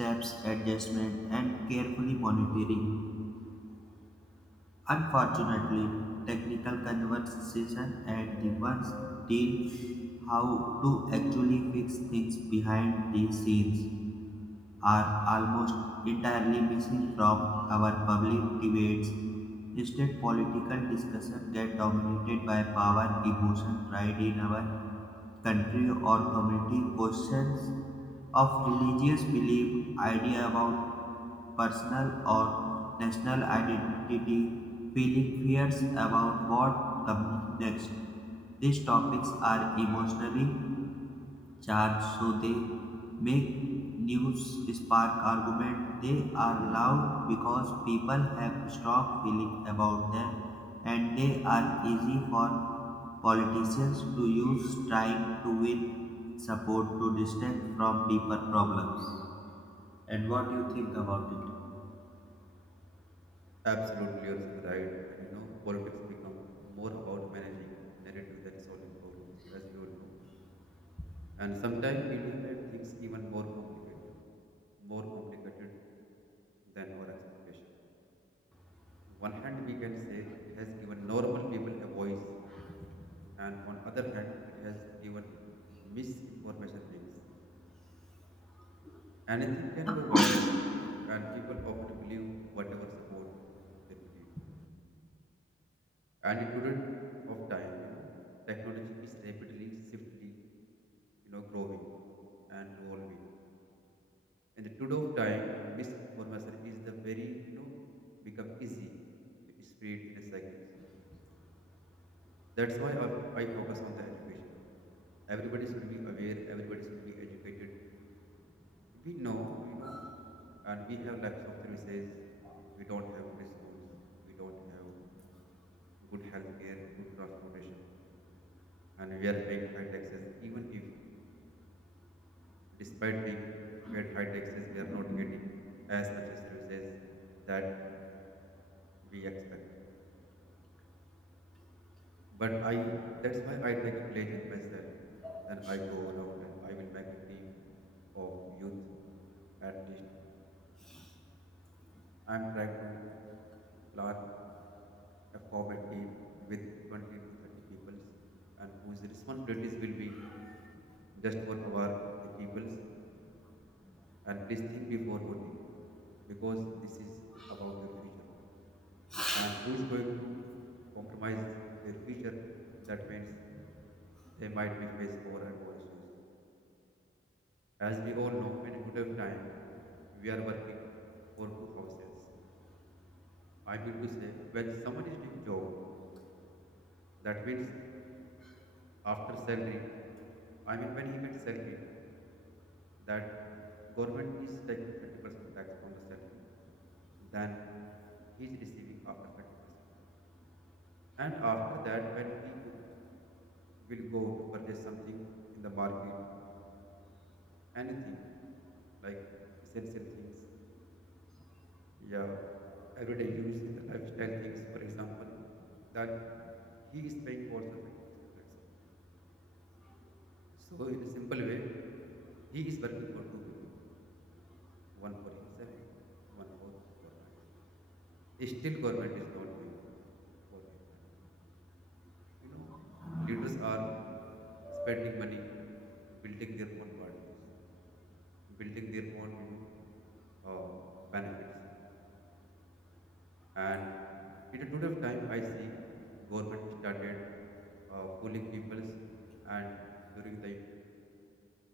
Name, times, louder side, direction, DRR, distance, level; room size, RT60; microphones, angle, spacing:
voice 1, 0.0-2.9 4.9-6.0 6.3-9.9 10.2-13.7 14.8-15.7 16.0-19.1 19.7-24.7 25.4-27.6 28.3-30.8 31.6-32.6 33.0-34.6 34.9-37.9 38.6-40.6 41.6-42.6 43.2-43.5 44.0-50.4 50.8-52.6 53.2-55.8 56.5-59.1 60.1-61.4 89.9-90.4 119.8-120.1 121.0-121.1 122.5-122.6 133.8-134.0 134.8-135.2 145.2-145.5 167.3-167.5 169.1-169.5 233.0-233.5 234.6-235.0, equal, 5° left, 2 dB, 1.0 m, -30 dB
voice 2, 63.6-65.8 66.1-66.4 66.6-70.1 71.4-73.9 74.8-75.7 76.7-77.1 77.5-77.6 79.1-82.2 83.4-85.3 85.7-87.1 89.3-90.4 91.1-93.3 94.1-94.3 96.2-96.8 97.3-98.1 98.5-99.7 100.1-100.3 101.2-101.9 102.5-103.2 104.6-105.9 106.2-107.8 108.2-108.9 109.8-110.6 112.6-113.1 113.3-114.4 115.3-117.7 118.9-120.0 120.6-121.3 121.6-122.1 122.7-123.8 124.2-125.0 126.1-127.8 129.0-130.8 132.7-133.5 133.9-135.4 135.9-136.8 137.5-137.6 139.0-139.3 142.3-142.9 143.2-144.9 145.5-147.5 148.1-148.7 149.6-150.0 152.3-153.0 153.9-154.3 155.5-156.1 156.4-156.6 156.9-157.2 157.7-158.0 158.6-160.1 161.1-162.7 164.2-165.5 166.3-167.1 167.5-168.1 169.3-170.4 170.9-171.4 171.8-172.4 172.8-173.3 174.4-176.0 177.8-179.5 180.1-180.8 181.4-182.1 183.7-185.7 187.2-187.6 189.0-189.8 190.7-191.8 193.0-193.2 193.9-194.9 195.2-196.4 197.2-197.6 198.4-199.1 201.2-202.7 203.8-205.3 205.5-206.1 207.7-208.2 209.0-209.1 209.7-210.3 212.0-212.4 212.9-215.3 215.9-216.1 216.9-217.6 220.7-221.6 222.5-223.5 225.0-225.7 226.3-226.7 227.0-227.3 228.4-229.7 230.5-230.6 232.4-232.7 233.2-233.8 234.9-235.5 236.1-237.3 238.5-239.7 240.4-240.8 241.1-241.3 243.5-244.0 244.5-245.7 246.2-247.2 247.9-248.8 249.4-249.7 250.1-250.6, right 2 dB, 90° right, 4 dB, 1.2 m, -39 dB
17.5 x 8.2 x 8.0 m, 2.9 s
head